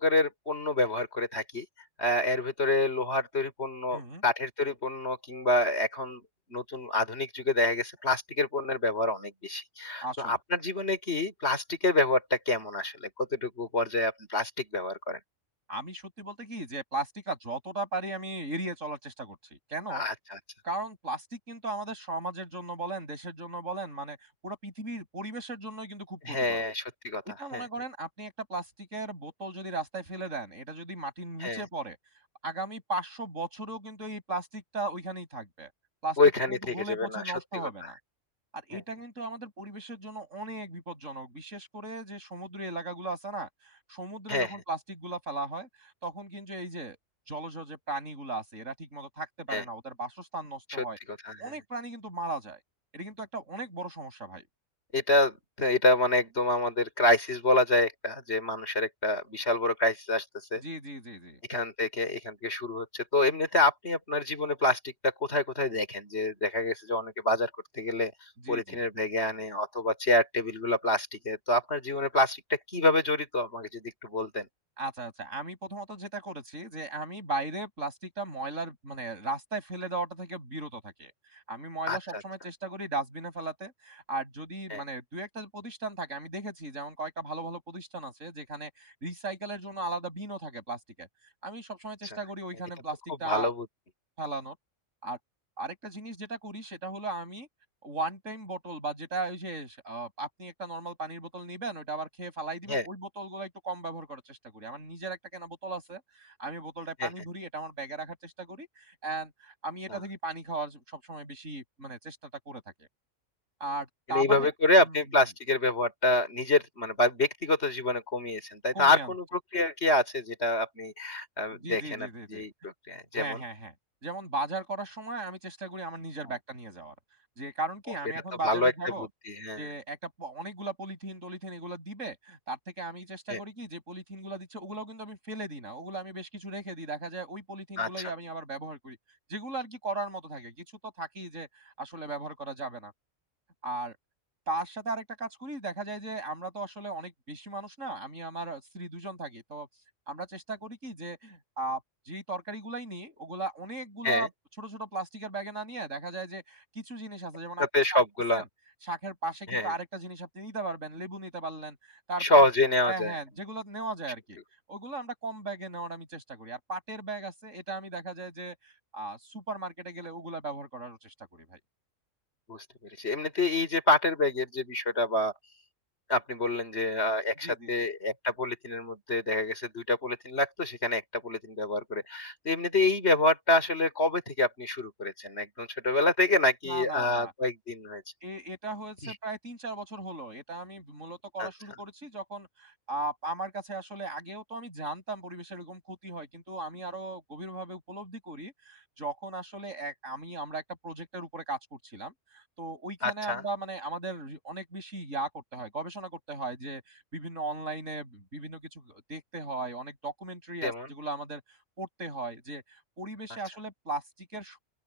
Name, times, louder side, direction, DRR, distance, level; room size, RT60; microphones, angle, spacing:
voice 1, 0.0-1.7 2.0-6.2 6.5-15.2 19.9-20.4 26.2-27.2 27.5-27.6 31.4-31.6 36.2-37.9 38.7-38.8 44.3-44.5 49.5-49.6 50.7-51.5 54.9-60.3 60.5-60.6 61.5-68.1 68.5-74.5 81.9-82.2 84.7-84.8 93.3-93.7 102.7-102.9 107.0-107.1 109.9-110.0 114.1-123.4 128.4-129.7 133.3-133.4 137.8-138.1 154.0-154.3 157.6-158.4 159.5-159.7 162.2-163.2 172.5-175.3 176.1-188.0 189.0-189.2 191.4-191.5 203.0-203.4 210.6-210.9, left 2 dB, 55° left, 5.1 m, -27 dB
voice 2, 3.9-4.2 10.0-10.4 15.7-19.4 19.7-20.0 20.6-24.2 24.4-26.6 27.2-32.0 32.4-35.7 36.0-36.2 36.5-37.9 38.5-47.0 47.3-51.0 51.4-52.6 52.9-54.5 60.6-61.4 68.4-68.8 74.8-91.1 91.4-93.5 94.2-94.6 95.0-95.2 95.6-97.5 97.8-112.2 112.5-112.9 113.6-114.5 114.8-114.9 118.7-119.1 121.6-122.5 123.1-123.7 124.0-126.9 127.4-129.1 129.6-139.0 139.3-142.9 143.6-144.0 144.5-149.7 150.1-151.8 152.1-154.3 154.6-157.6 157.9-158.0 158.3-158.4 158.8-162.5 162.8-164.4 164.7-171.6 177.4-177.9 186.6-187.3 188.2-212.6 213.0-214.6, right 2 dB, 70° right, 7.9 m, -37 dB
open air
omnidirectional pair, 1.3 m